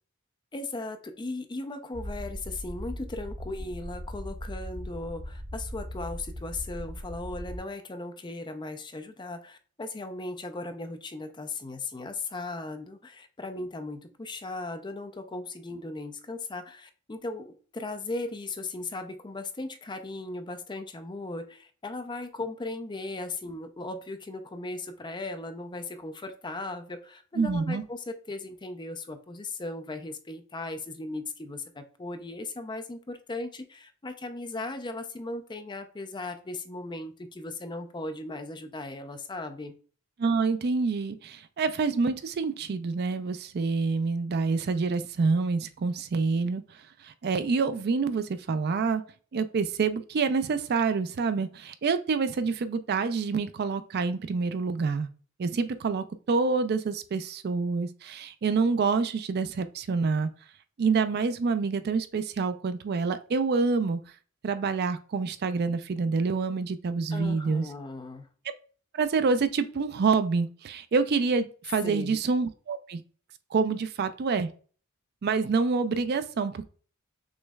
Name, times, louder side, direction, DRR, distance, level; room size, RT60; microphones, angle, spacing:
voice 1, 0.5-39.8 67.1-68.3 71.8-72.2, left 2 dB, 20° left, 7 dB, 0.5 m, -37 dB
sound 1, 1.9-7.6, equal, 90° right, 1.0 m, -39 dB
voice 2, 27.4-27.8 40.2-49.0 49.3-55.1 55.4-60.3 60.8-64.0 64.4-67.7 68.4-68.5 68.9-73.0 73.5-74.5 75.2-76.6, right 4 dB, 50° right, 12 dB, 0.4 m, -27 dB
6.2 x 3.1 x 2.3 m, 0.41 s
head